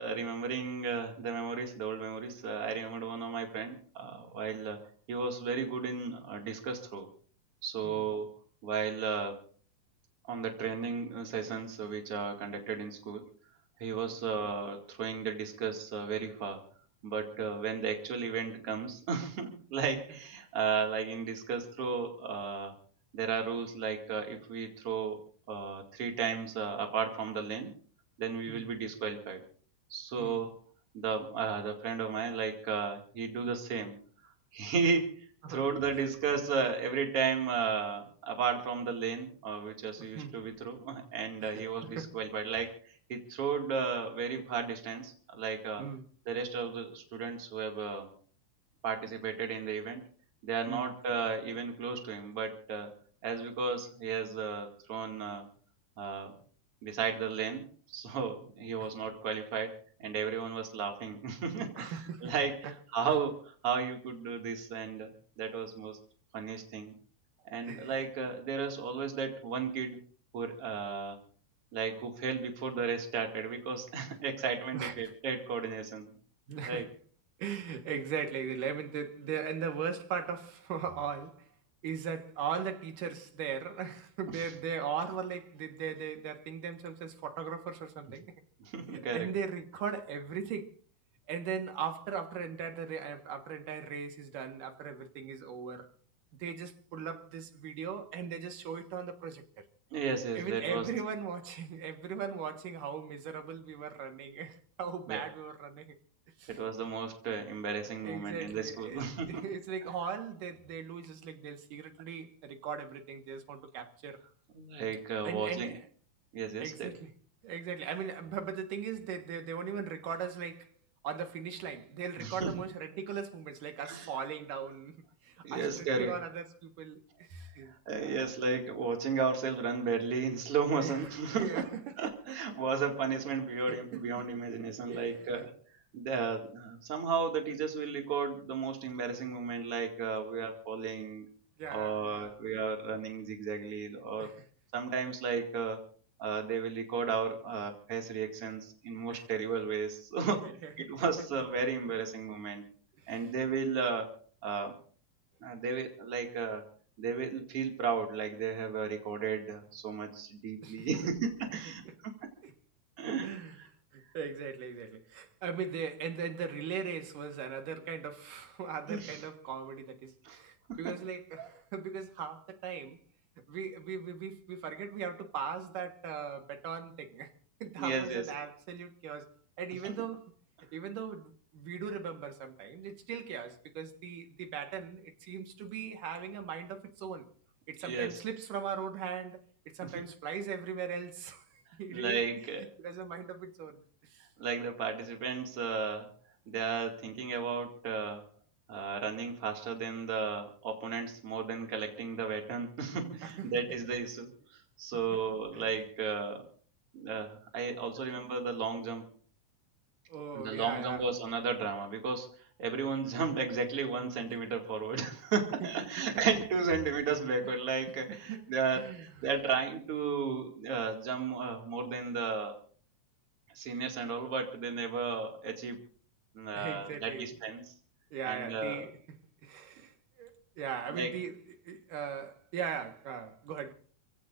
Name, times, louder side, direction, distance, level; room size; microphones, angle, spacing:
voice 1, 0.0-7.1 7.6-8.3 8.6-9.4 10.3-13.3 13.8-16.6 17.0-22.8 23.1-25.2 25.5-27.7 28.2-29.4 29.9-30.5 30.9-34.0 34.5-45.9 46.3-48.1 48.8-50.0 50.4-52.9 53.2-55.5 56.0-56.4 56.8-62.6 62.9-65.1 65.4-66.0 66.3-66.9 67.4-70.0 70.3-71.2 71.7-76.1 76.7-76.9 84.3-84.5 88.6-89.3 99.9-100.9 105.1-105.2 106.5-109.4 114.6-115.7 116.3-116.9 122.2-122.6 123.8-124.1 125.4-126.1 127.6-131.6 132.0-135.6 135.9-141.3 141.7-144.3 144.7-145.8 146.2-152.6 153.1-154.8 155.4-156.6 157.0-161.8 163.0-163.7 168.9-169.2 170.2-170.4 170.7-171.0 171.4-171.5 177.8-178.3 179.8-179.9 187.8-188.2 189.8-190.0 191.9-192.7 194.4-196.1 196.5-198.3 198.7-206.5 206.9-209.1 210.3-212.3 212.6-222.6 223.5-225.8 226.3-227.7 228.2-228.9 230.9-231.1, right 5 dB, 50° right, 3.1 m, -34 dB
voice 2, 41.5-42.2 45.8-46.1 50.7-50.9 58.8-58.9 61.8-62.3 62.6-62.7 63.1-63.2 67.6-67.9 74.7-75.0 76.5-76.9 77.4-81.5 81.8-88.3 88.9-90.8 91.3-95.9 96.4-99.4 100.3-106.0 106.4-106.6 108.0-114.2 115.2-115.8 116.6-117.1 117.4-120.7 121.0-128.3 130.8-132.4 133.7-134.3 134.9-135.5 141.6-142.3 144.2-144.3 149.1-149.2 150.4-150.9 153.0-153.1 160.6-161.1 162.4-162.5 163.2-163.6 163.9-173.0 173.5-177.3 177.6-179.3 179.6-180.3 180.7-187.3 187.7-192.5 192.8-194.3 203.2-203.5 205.5-205.7 207.9-208.0 210.1-211.1 216.2-216.3 218.1-218.4 218.8-219.1 226.5-227.4 228.1-228.9 229.4-231.4 231.6-233.7, right 7 dB, 85° right, 3.2 m, -39 dB
29.0 x 16.5 x 2.6 m
omnidirectional pair, 3.7 m